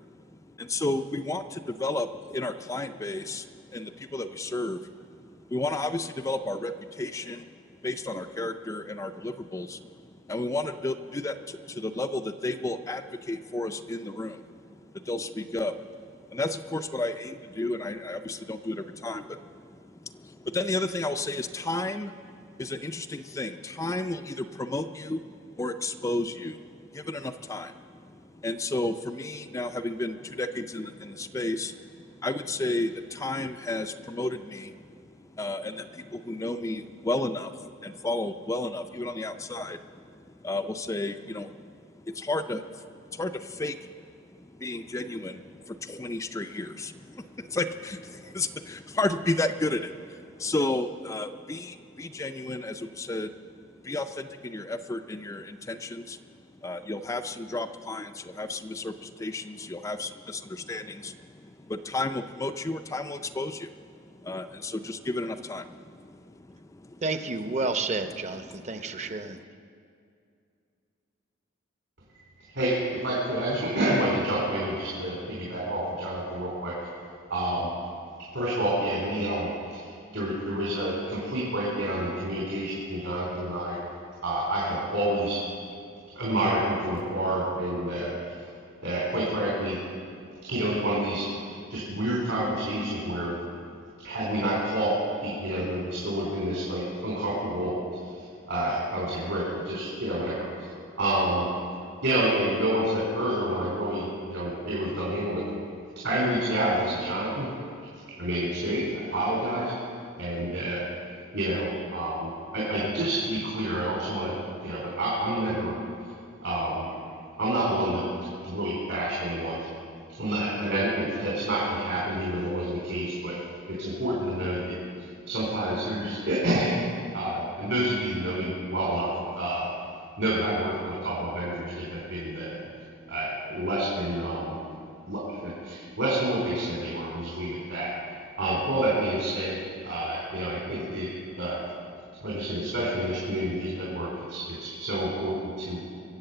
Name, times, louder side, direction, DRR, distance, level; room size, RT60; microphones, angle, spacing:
voice 1, 0.6-3.4 3.7-4.8 5.5-7.5 7.8-9.8 10.3-14.4 15.1-15.7 16.3-19.4 20.5-22.1 22.6-25.2 25.6-26.6 26.9-27.7 28.4-31.8 32.2-34.7 35.4-37.6 37.8-39.8 40.4-41.5 42.1-42.6 43.1-43.8 44.6-45.4 45.7-46.9 47.5-50.0 50.4-53.3 53.8-56.2 56.6-61.1 61.7-63.7 64.2-65.8, left 2 dB, 15° left, 9 dB, 0.4 m, -32 dB
voice 2, 67.0-69.4, right 3 dB, 35° right, 8 dB, 0.7 m, -30 dB
voice 3, 72.5-76.7 77.3-77.7 78.3-83.8 84.2-85.4 86.1-88.1 88.8-89.8 90.4-91.3 91.7-93.3 94.0-94.9 95.2-97.7 98.5-100.7 101.0-101.5 102.0-105.4 106.0-107.5 108.2-109.7 110.2-110.8 111.3-114.3 114.6-115.8 116.4-116.9 117.4-119.7 120.2-123.4 123.7-126.8 127.1-129.6 130.2-132.6 133.1-134.5 135.1-137.9 138.4-139.6 139.8-141.1 141.4-141.6 142.2-145.8, right 1 dB, 75° right, -5 dB, 3.8 m, -28 dB
23.5 x 8.0 x 6.7 m, 2.4 s
head